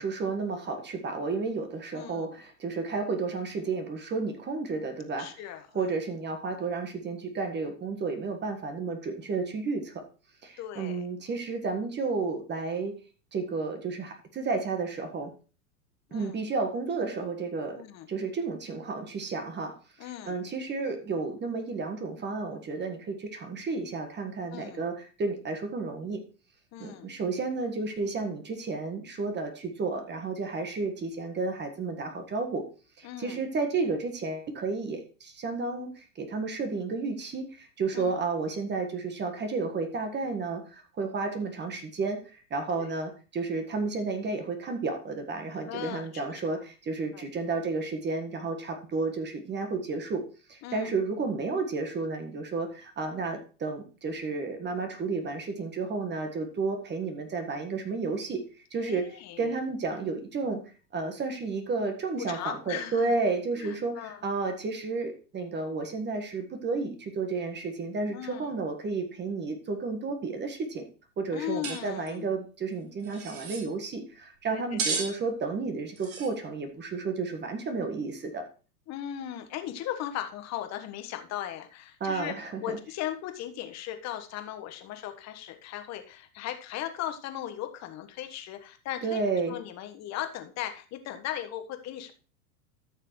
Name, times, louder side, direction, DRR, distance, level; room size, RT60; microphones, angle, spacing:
voice 1, 0.0-5.4 5.7-10.0 10.4-12.9 13.3-15.3 16.1-17.8 18.1-19.8 20.2-26.2 26.8-32.7 33.0-50.2 50.5-58.4 58.7-59.1 59.4-60.6 60.9-70.8 71.2-78.5 82.0-82.8 89.0-89.6, right 4 dB, 20° right, 6 dB, 1.6 m, -32 dB
voice 2, 1.9-2.4 5.2-6.0 10.6-11.1 16.1-16.4 17.8-18.1 20.0-20.4 24.5-24.8 26.7-27.1 33.0-33.4 37.9-38.2 42.7-42.9 45.7-46.4 47.1-47.3 50.6-50.9 58.8-59.5 62.3-63.1 63.6-64.2 68.1-68.5 71.3-72.3 74.5-75.1 78.9-89.2 89.5-92.1, left 11 dB, 35° left, 8 dB, 1.4 m, -38 dB
sound 1, 71.6-71.8 72.1-72.2 73.0-73.7 74.8-75.1 76.0-76.3, right 5 dB, 60° right, 3.1 m, -33 dB
13.5 x 6.6 x 3.2 m, 0.35 s
hypercardioid pair, 100°, 46 cm